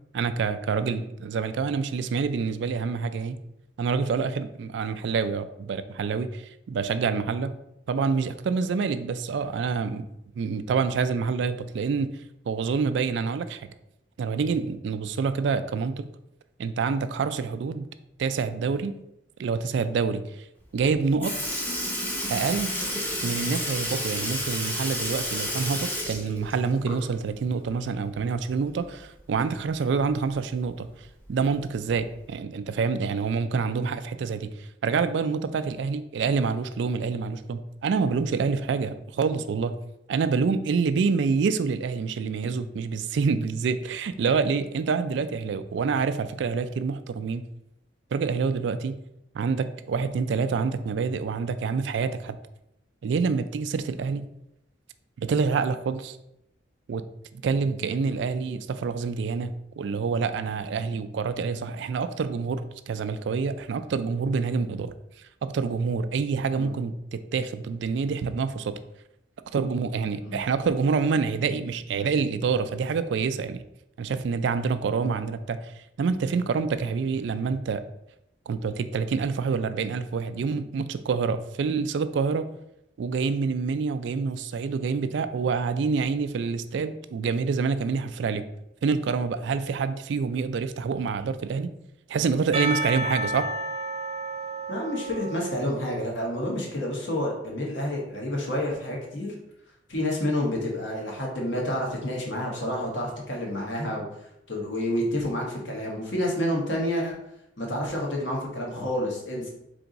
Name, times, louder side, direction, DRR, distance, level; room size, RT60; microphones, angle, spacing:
voice 1, 0.1-3.4 3.8-7.5 7.9-10.1 10.4-12.1 12.5-13.7 14.2-16.1 16.6-17.9 18.2-18.9 19.4-20.5 20.7-21.6 22.3-22.7 23.2-30.9 31.3-39.8 40.1-47.5 48.1-49.0 49.3-52.4 53.0-54.3 55.2-56.2 56.9-57.0 57.3-64.9 65.4-68.7 69.5-73.6 74.0-77.8 78.5-82.5 83.0-88.4 88.8-91.7 92.1-93.5, right 5 dB, 70° right, 12 dB, 0.3 m, -27 dB
Sink (filling or washing) / Liquid, 20.8-20.9 21.2-27.3 27.7-27.8 29.3-29.4 30.3-30.4 31.2-31.5 32.3-32.4, equal, 10° left, 0.8 m, -31 dB
Percussion, 92.5-96.4, right 2 dB, 30° right, 0.7 m, -32 dB
voice 2, 94.7-99.3 99.9-104.0 104.5-107.1 107.6-109.5, left 1 dB, 70° left, -2 dB, 1.3 m, -29 dB
3.9 x 3.4 x 4.0 m, 0.83 s
head